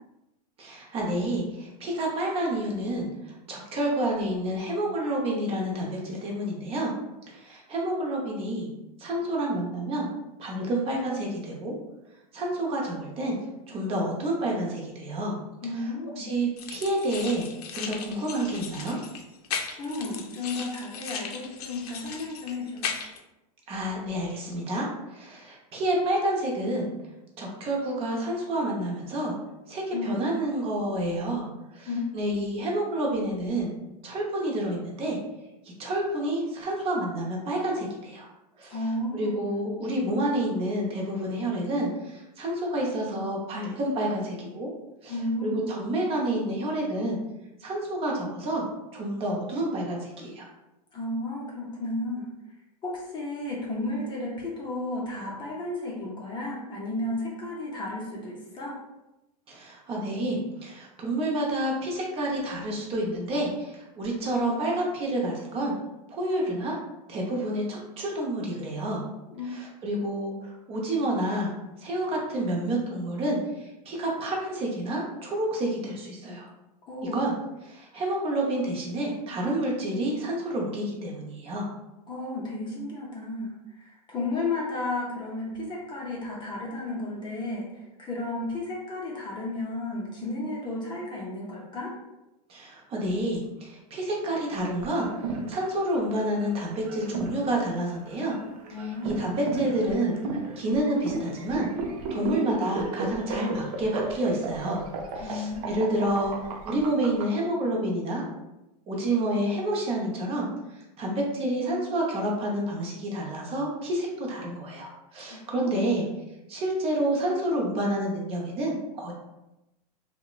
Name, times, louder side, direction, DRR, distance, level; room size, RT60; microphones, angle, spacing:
voice 1, 0.6-6.9 7.3-8.7 9.0-10.1 10.4-11.7 12.3-13.4 13.7-15.4 16.2-17.4 17.7-19.0 23.7-24.9 25.1-26.9 27.4-29.4 29.7-31.5 31.7-33.7 34.0-35.2 35.8-38.3 38.6-38.8 39.1-44.7 45.0-45.1 45.4-47.2 47.6-48.6 48.9-50.4 59.5-65.7 66.1-66.8 67.1-69.0 69.5-71.5 71.8-73.4 73.8-76.5 77.1-77.3 77.6-81.7 92.5-98.3 99.0-100.1 100.6-101.7 102.1-104.8 105.1-106.3 106.6-108.2 108.9-110.5 111.0-116.1 116.5-119.1, right 1 dB, 30° right, -2 dB, 0.7 m, -29 dB
voice 2, 15.6-16.3 19.8-22.9 29.9-30.2 31.9-32.0 38.7-39.4 45.1-45.7 50.9-52.3 52.8-58.8 69.3-69.5 76.9-77.2 82.1-91.9 98.7-99.3 102.1-102.5 105.2-105.9 115.3-115.9, left 2 dB, 25° left, -3 dB, 0.6 m, -33 dB
sound 1, 16.6-23.2, left 7 dB, 70° left, 0.5 m, -37 dB
sound 2, 94.8-107.2, right 4 dB, 65° right, 0.5 m, -34 dB
2.8 x 2.1 x 2.3 m, 0.96 s
supercardioid pair, 130°, 20 cm